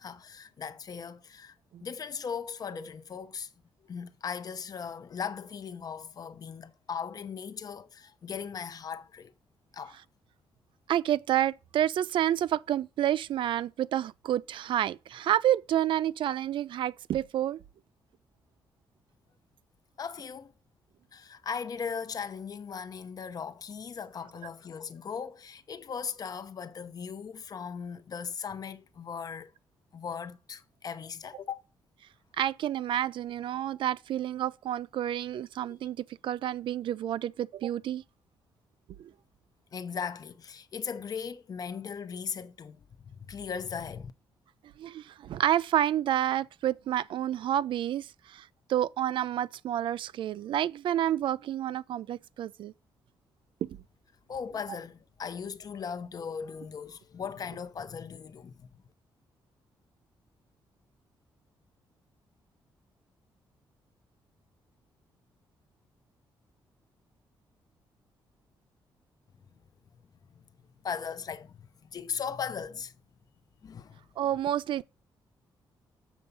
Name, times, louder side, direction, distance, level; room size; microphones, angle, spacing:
voice 1, 0.0-1.5 1.8-3.5 3.9-9.3 9.7-10.0 20.0-20.5 21.1-29.5 29.9-31.6 35.6-35.7 39.7-42.8 43.2-44.1 54.3-58.7 70.8-72.9 73.6-74.0, left 6 dB, 45° left, 0.7 m, -38 dB
voice 2, 10.9-17.6 32.4-36.0 36.2-38.0 39.0-39.1 44.8-52.7 53.6-53.7 74.2-74.8, right 11 dB, 70° right, 0.4 m, -29 dB
7.1 x 5.3 x 5.4 m
cardioid pair, 105°, 9 cm